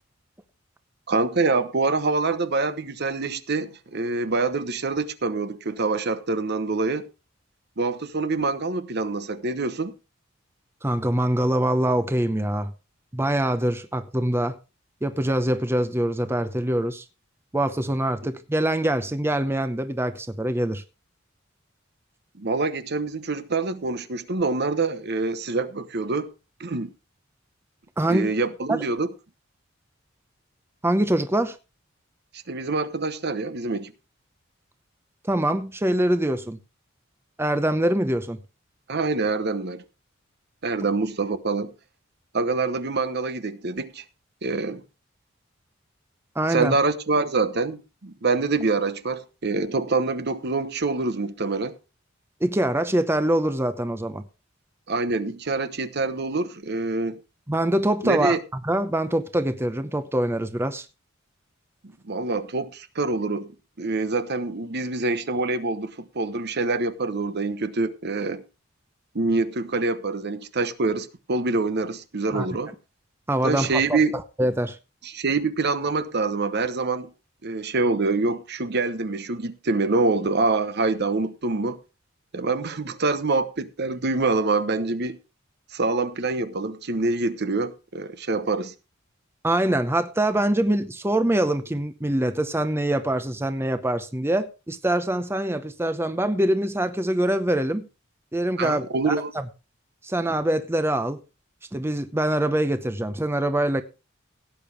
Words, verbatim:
Kanka ya bu ara havalar da baya bir güzelleşti. Ee, bayağıdır dışarıda çıkamıyorduk kötü hava şartlarından dolayı. Bu hafta sonu bir mangal mı planlasak? Ne diyorsun? Kanka mangala vallahi okeyim ya. Bayağıdır aklımda. Yapacağız yapacağız diyoruz, hep erteliyoruz. Bu hafta sonu artık gelen gelsin, gelmeyen de bir dahaki sefere gelir. Valla geçen bizim çocuklarla konuşmuştum da onlar da e, sıcak bakıyordu. E, Hangi yapalım diyorduk. hangi çocuklar? İşte bizim arkadaşlar ya bizim ekip. Tamam, şeyleri diyorsun. Erdemleri mi diyorsun? Aynı Erdemler. Erdem, Mustafa falan. Agalarla bir mangala gidek dedik. E, Aynen. Sende araç var zaten. Bende de bir araç var. E, toplamda bir dokuz on kişi oluruz muhtemelen. İki araç yeterli olur zaten o zaman. Aynen iki araç yeterli olur. Ee, Bende top da var nereye? kanka. Ben topu da getiririm. Top da oynarız biraz. Valla top süper olur. Ee, zaten biz bize işte voleyboldur, futboldur bir şeyler yaparız orada. En kötü e, minyatür kale yaparız. Yani iki taş koyarız, futbol bile oynarız. Güzel olur Aynen. o. Da Havadan şeyi bir patlatsak da yeter. şeyi bir planlamak lazım abi. Her zaman e, şey oluyor. Yok şu geldi mi, şu gitti mi, ne oldu? Aa hayda unuttum mu? Ya ben bu tarz muhabbetler duymayalım abi. Bence bir sağlam plan yapalım. Kim neyi getiriyor? e, şey yaparız. Aynen. Hatta bence mil- sormayalım kim millete sen ne yaparsın sen ne yaparsın diye. İstersen sen yap, istersen ben. Birimiz herkese görev verelim. Diyelim ki Ha, abi olur. Ertem, sen abi etleri al. İşte biz ben arabayı getireceğim. Sen arabayla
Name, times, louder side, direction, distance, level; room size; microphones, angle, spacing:
voice 1, 1.1-7.1 7.8-9.9 22.4-26.3 26.6-26.9 28.1-29.1 32.3-33.9 38.9-39.8 40.6-41.7 42.3-44.0 44.4-44.8 46.5-51.8 54.9-57.2 58.0-58.4 61.8-63.5 63.8-68.4 69.1-72.7 73.4-74.2 75.0-77.1 77.4-81.8 82.3-85.2 85.7-88.7 98.6-99.3, right 3 dB, 55° right, 1.0 m, -25 dB
voice 2, 10.8-12.7 13.1-14.6 15.0-17.0 17.5-20.8 28.0-28.3 28.7-28.8 30.8-31.6 35.3-36.6 37.4-38.4 46.4-46.8 52.4-54.2 57.5-60.9 72.3-72.5 73.3-74.0 74.4-74.8 89.4-97.9 98.3-99.4 100.0-101.2 101.7-103.8, right 1 dB, 10° right, 0.7 m, -24 dB
17.0 x 8.7 x 3.3 m
head